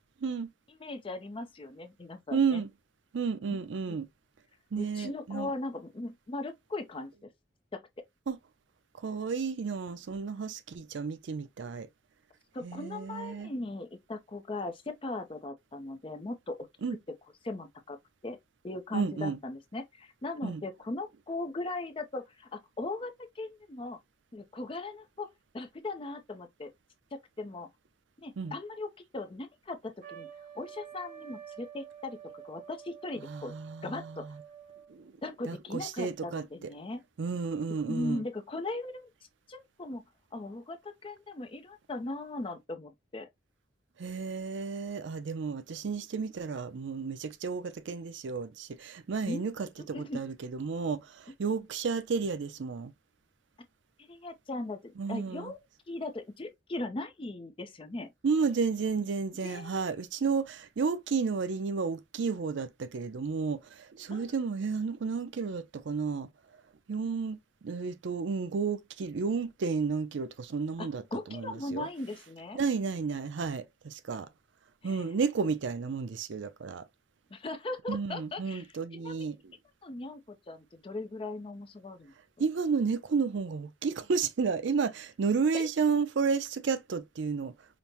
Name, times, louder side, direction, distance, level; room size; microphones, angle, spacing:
voice 1, 0.7-2.6 3.5-3.6 3.9-4.0 4.8-7.1 7.7-7.8 12.5-16.6 17.4-18.0 18.2-18.4 18.6-24.0 24.3-25.3 25.5-26.7 27.1-27.7 28.2-30.3 30.6-32.2 32.4-33.5 33.8-34.2 35.2-37.0 37.8-39.1 39.5-40.0 40.3-43.3 49.3-49.4 49.9-50.2 51.5-51.6 54.0-55.6 55.9-58.1 59.4-59.7 64.1-64.3 70.8-72.6 74.8-75.0 77.3-78.6 78.9-79.2 79.8-82.1 85.5-85.7, left 2 dB, 30° left, 0.5 m, -38 dB
voice 2, 2.3-2.7 3.1-4.1 4.7-5.5 8.3-8.4 9.0-11.9 12.6-13.5 16.8-17.0 18.9-19.4 20.4-20.6 28.4-28.5 33.2-34.4 34.9-35.1 35.4-36.7 37.2-38.2 44.0-52.9 55.0-55.5 58.2-66.3 66.9-71.0 71.3-71.9 72.5-74.3 74.8-76.8 77.9-79.5 82.4-87.5, right 5 dB, 70° right, 0.4 m, -32 dB
Trumpet, 30.0-35.0, right 9 dB, 45° right, 1.4 m, -49 dB
5.1 x 2.1 x 2.8 m
head